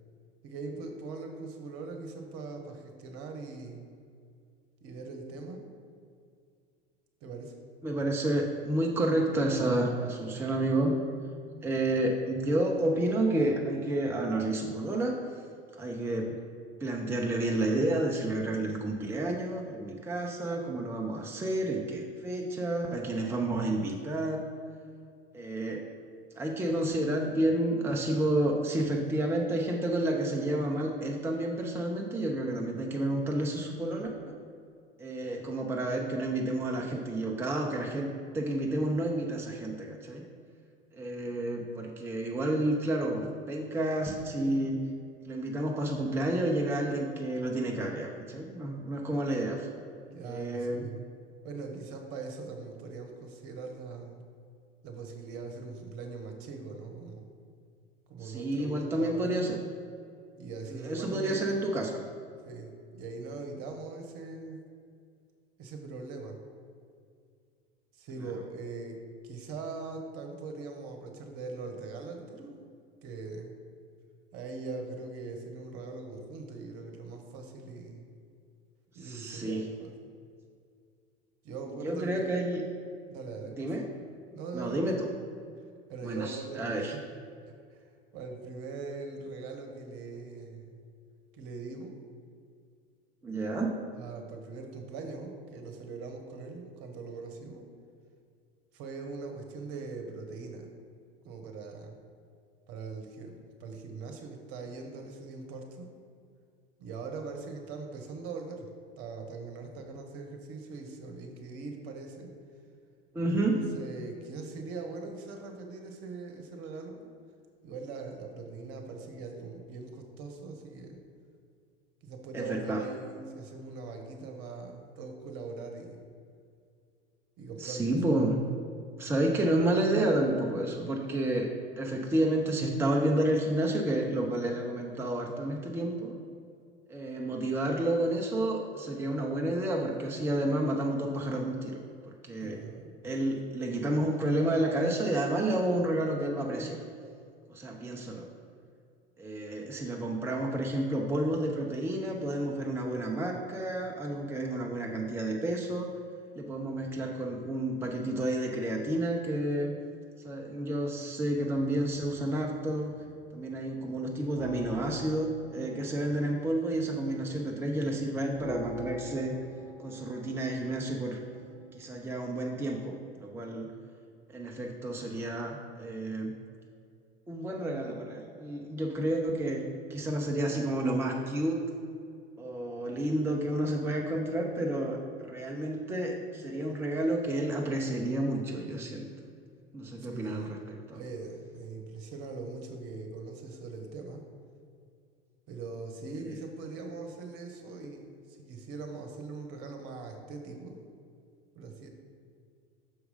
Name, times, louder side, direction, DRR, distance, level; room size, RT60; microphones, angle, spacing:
voice 1, 0.4-3.9 4.8-5.6 7.2-7.6 50.1-51.0 51.4-54.2 54.8-57.3 58.1-59.7 60.4-61.4 62.4-64.6 65.6-66.4 67.9-72.6 73.0-73.6 74.3-78.1 78.9-79.9 81.4-82.3 83.1-83.9 84.3-84.9 85.9-87.0 87.7-87.8 88.1-90.8 91.3-91.9 93.9-97.7 98.7-100.7 101.2-102.0 102.7-105.9 106.8-108.7 109.0-112.3 113.3-117.0 117.6-121.0 122.0-126.0 127.4-128.0 142.4-142.9 190.0-190.6 190.9-194.2 195.5-200.8 201.5-201.9, right 4 dB, 50° right, 4 dB, 1.2 m, -41 dB
voice 2, 7.8-11.0 11.6-15.2 15.8-16.4 16.8-24.5 25.3-25.8 26.4-34.3 35.0-40.2 40.9-44.8 45.2-49.7 50.3-50.8 58.2-59.6 60.7-62.0 79.0-79.6 81.8-82.6 83.6-83.9 84.5-85.1 86.0-87.0 93.2-93.7 113.1-113.6 122.3-122.8 127.6-128.4 129.0-131.5 131.8-136.2 136.9-142.6 143.0-146.8 147.5-148.3 149.2-155.9 156.4-159.8 160.2-162.9 163.3-169.4 169.8-171.2 171.7-173.7 174.3-176.3 177.3-179.6 179.9-181.6 182.4-189.1 189.7-191.0, right 1 dB, 10° right, 0 dB, 0.6 m, -30 dB
sound 1, 161.4-171.9, left 2 dB, 30° left, 1.8 m, -46 dB
6.1 x 4.7 x 5.2 m, 2.3 s
figure-of-eight pair, 85°, 31 cm